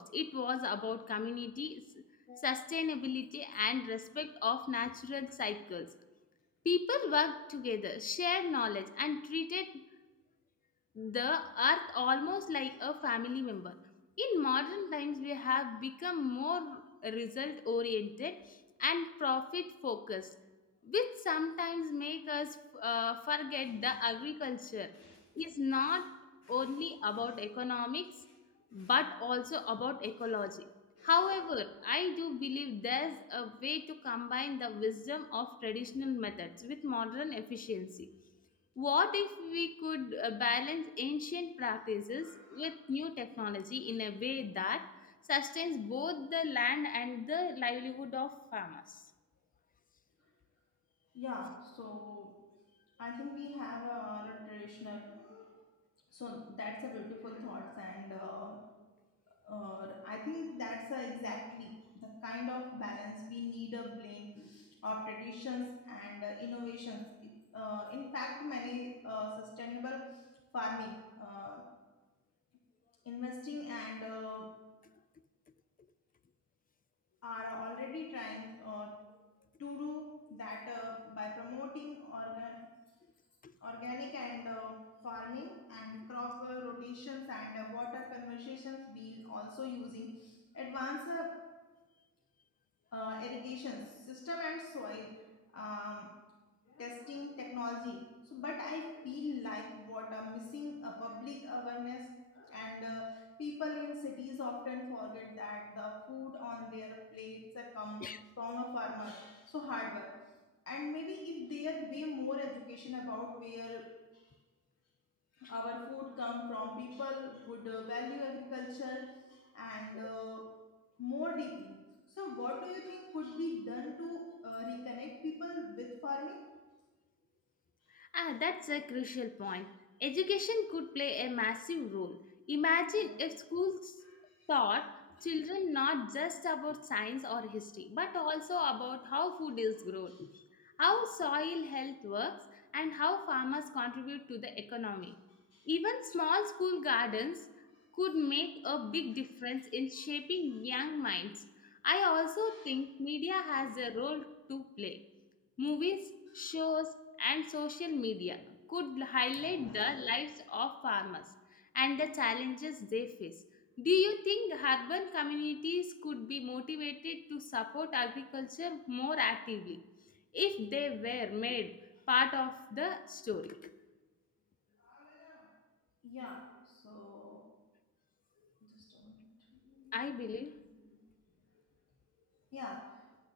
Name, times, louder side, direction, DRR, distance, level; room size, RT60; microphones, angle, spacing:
voice 1, 0.0-2.0 2.3-5.9 6.7-9.8 11.0-13.7 14.2-20.3 20.8-24.9 25.4-26.1 26.5-28.1 28.7-30.6 31.0-38.1 38.8-44.9 45.3-49.0 83.4-83.5 108.0-108.2 127.9-129.7 130.0-132.2 132.5-133.9 134.5-140.4 140.8-145.1 145.7-147.4 147.9-151.4 151.8-155.0 155.6-156.1 156.3-158.4 158.7-161.3 161.7-163.3 163.8-169.8 170.3-171.7 172.1-173.7 179.9-180.6, left 6 dB, 30° left, 15 dB, 0.4 m, -35 dB
voice 2, 42.2-42.7 44.4-44.6 51.1-52.4 53.0-55.6 56.1-58.6 59.4-70.3 70.5-71.6 73.0-74.5 77.2-79.0 79.6-82.7 83.6-91.4 92.9-95.2 95.5-96.1 96.7-108.1 108.4-110.2 110.7-114.3 115.3-120.6 121.0-121.8 122.1-126.4 129.4-129.5 133.0-133.1 134.4-134.5 138.0-138.1 145.5-145.7 152.3-152.7 153.6-153.7 156.4-156.6 159.4-160.0 174.8-175.5 176.0-177.4 178.7-179.3 179.7-180.0 180.5-181.0 182.5-182.9, left 3 dB, 50° left, 0 dB, 1.1 m, -42 dB
9.7 x 6.6 x 8.3 m, 1.2 s
wide cardioid pair, 180°, 31 cm